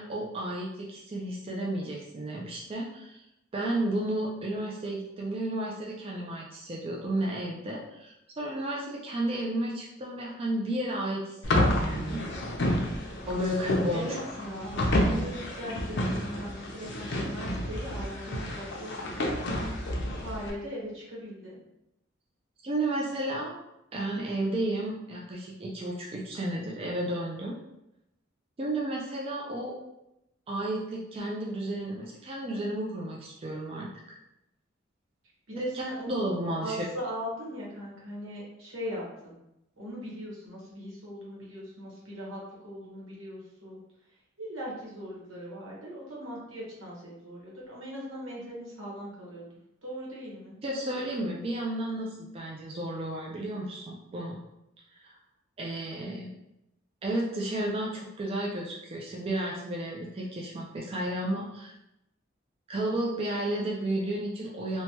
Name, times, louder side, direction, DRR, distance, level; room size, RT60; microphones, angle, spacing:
voice 1, 0.0-3.2 3.5-12.3 13.3-14.1 22.6-23.6 23.9-27.5 28.6-29.8 30.5-34.2 35.5-36.8 50.6-54.4 55.6-56.3 57.0-61.7 62.7-64.8, right 1 dB, 30° right, -3 dB, 0.4 m, -32 dB
sound 1, 11.4-20.5, left 1 dB, 65° left, 0.5 m, -30 dB
voice 2, 13.9-19.3 20.0-21.6 35.5-36.2 36.6-39.4 39.8-43.8 44.1-49.4 49.8-50.6, equal, 85° right, -5 dB, 1.2 m, -39 dB
3.0 x 2.2 x 2.8 m, 0.87 s
head